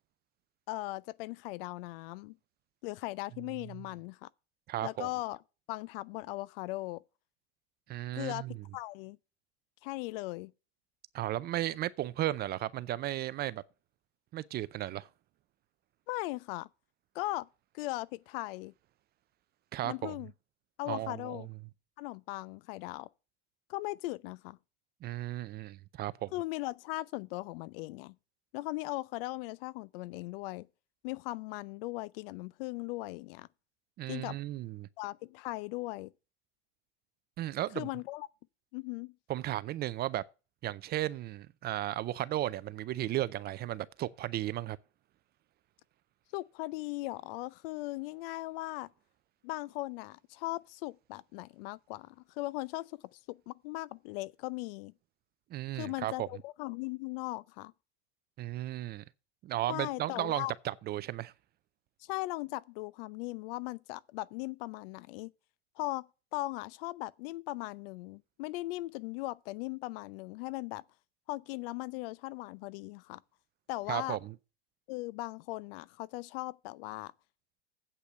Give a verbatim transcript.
เอ่อจะเป็นไข่ดาวน้ำหรือไข่ดาวอืที่ไม่มีน้ำมันมค่ะแล้วก็ครับผมวางทับบนอะโวคาโดอืเกลือพริกไทมยแค่นี้เลยอ้าวแล้วไม่ไม่ปรุงเพิ่มหน่อยเหรอครับมันจะไม่ไม่แบบไม่จืดไปหน่อยเหรอไม่ค่ะก็เกลือพริกไทยครับผมน้ำผึ้งอะอ๋อโวคาโดขนมปังไข่ดาวก็ไม่จืดนะคะอืมอืมครับผมคือมันมีรสชาติส่วนตัวของมันเองไงแล้วความที่อะโวคาโดมีรสชาติของตัวมันเองด้วยมีความมันด้วยกินกับน้ำผึ้งด้วยอย่างเงี้ยอืกินกับเกลือมพริกไทยด้วย อืมแล้วเดี๋ยวคือมันก็อือหือผมถามนิดนึงว่าแบบอย่างเช่นอ่าอะโวคาโดเนี่ยมันมีวิธีเลือกยังไงให้มันแบบสุกพอดีมั้งครับสุกพอดีหรอคือง่ายๆว่าบางคนอ่ะชอบสุกแบบไหนมากกว่าคือบางคนชอบสุกกับสุกมากๆกับเละก็มีอืมคือมันจะครับผมรู้ด้วยความนิ่มข้างนอกค่ะอืมอ๋อใช่เป็นต้องแต่ว่าต้องลองจับจับดูใช่ไหมใช่ลองจับดูความนิ่มว่ามันจะแบบนิ่มประมาณไหนพอตองอ่ะชอบแบบนิ่มประมาณหนึ่งไม่ได้นิ่มจนยวบแต่นิ่มประมาณหนึ่งให้มันแบบพอกินแล้วมันจะมีรสชาติหวานพอดีค่ะแต่ว่าครับผมคือบางคนอ่ะเขาจะชอบแบบว่า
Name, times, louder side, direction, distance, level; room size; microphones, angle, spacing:
voice 1, 0.7-2.4 2.8-4.3 4.8-5.4 5.7-7.0 8.1-9.2 9.8-10.5 16.1-16.7 17.1-17.5 17.7-18.7 19.8-20.3 20.8-21.5 22.0-23.1 23.7-24.6 26.3-28.2 28.5-30.7 31.0-33.5 34.1-34.4 35.0-36.1 37.8-38.3 38.7-39.1 46.3-48.9 49.4-54.9 55.7-57.7 59.7-60.5 62.0-65.3 65.8-66.0 66.3-70.8 71.3-73.2 73.7-74.2 74.9-77.1, left 20 dB, 60° left, 0.5 m, -38 dB
voice 2, 4.7-5.1 7.9-8.5 11.1-13.6 14.3-15.1 19.7-20.1 20.9-21.5 25.0-26.3 34.0-34.9 37.4-37.9 39.3-40.2 40.6-44.8 55.5-56.3 58.4-59.0 59.4-61.3 73.9-74.3, right 14 dB, 30° right, 0.4 m, -35 dB
8.3 x 5.5 x 7.6 m
hypercardioid pair, 105°, 32 cm